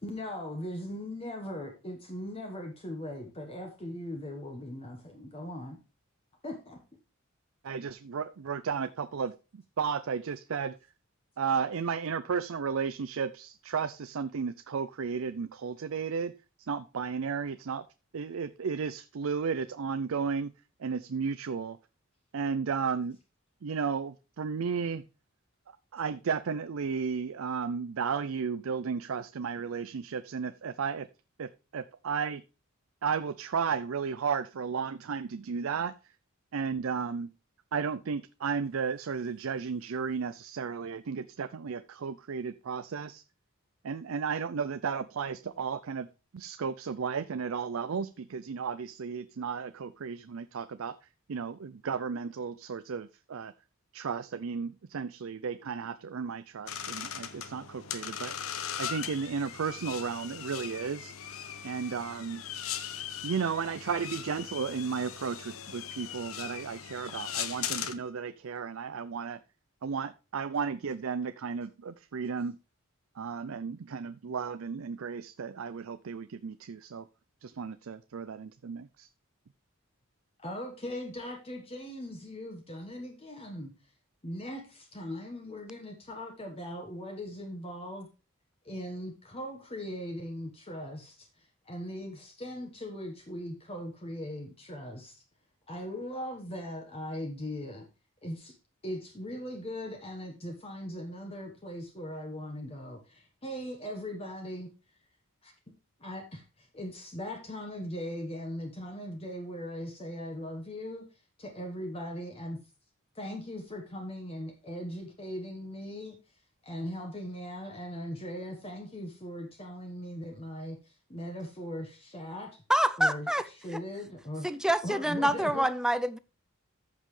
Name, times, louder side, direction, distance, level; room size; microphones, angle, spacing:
voice 1, 0.0-5.8 6.4-6.8 80.4-83.7 84.2-88.1 88.6-91.3 91.7-95.2 95.7-97.9 98.2-98.5 98.8-104.7 105.4-105.5 106.0-111.1 111.4-112.6 113.1-116.2 116.6-122.6 123.0-123.3 123.6-124.5 124.8-125.7, equal, 25° left, 1.2 m, -39 dB
voice 2, 7.6-10.7 11.4-16.3 16.7-17.8 18.1-20.5 20.8-21.8 22.3-23.2 23.6-25.0 25.9-31.1 31.4-32.4 33.0-35.9 36.5-37.3 37.7-43.2 43.8-46.1 46.3-50.9 51.3-53.5 53.9-58.3 58.8-61.1 61.6-62.4 63.2-69.4 69.8-72.6 73.2-77.1 77.4-79.1, right 6 dB, 70° right, 0.5 m, -34 dB
sound 1, 56.7-67.9, left 9 dB, 80° left, 1.0 m, -39 dB
voice 3, 122.7-123.4 124.4-126.2, right 1 dB, 5° right, 0.5 m, -26 dB
14.5 x 5.5 x 3.2 m
head